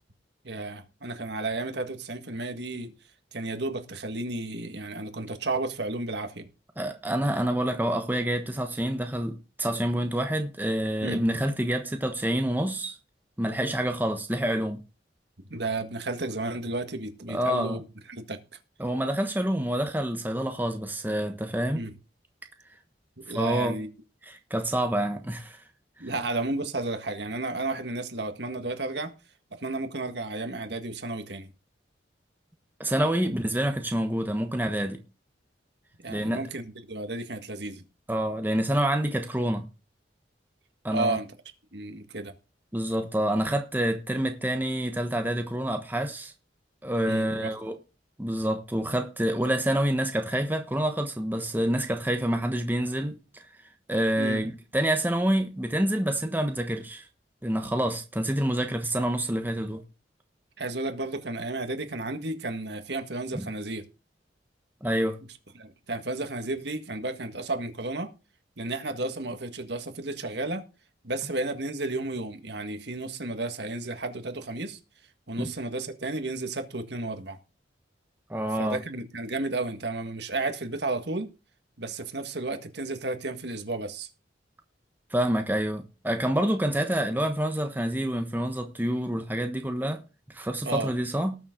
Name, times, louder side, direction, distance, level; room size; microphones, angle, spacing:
voice 1, 0.4-2.9 3.3-6.5 11.0-11.2 15.5-17.8 18.1-18.4 21.7-21.9 23.2-23.9 26.0-29.1 29.5-31.5 36.0-37.8 40.9-41.3 41.7-42.3 47.1-47.5 54.2-54.4 60.6-63.9 65.5-68.1 68.6-70.6 71.0-74.8 75.3-77.4 78.5-81.3 81.8-84.1 90.6-90.9, right 2 dB, 65° right, 1.7 m, -32 dB
voice 2, 6.8-13.0 13.4-14.8 17.3-17.8 18.8-21.8 23.3-23.8 24.3-25.6 32.8-35.0 36.1-36.4 38.1-39.7 40.8-41.2 42.7-46.3 46.8-47.8 48.2-53.2 53.9-57.1 57.4-59.8 63.3-63.5 64.8-65.2 75.4-75.5 78.3-78.8 85.1-90.0 90.3-91.4, right 1 dB, 10° right, 1.1 m, -27 dB
19.0 x 7.2 x 3.8 m
head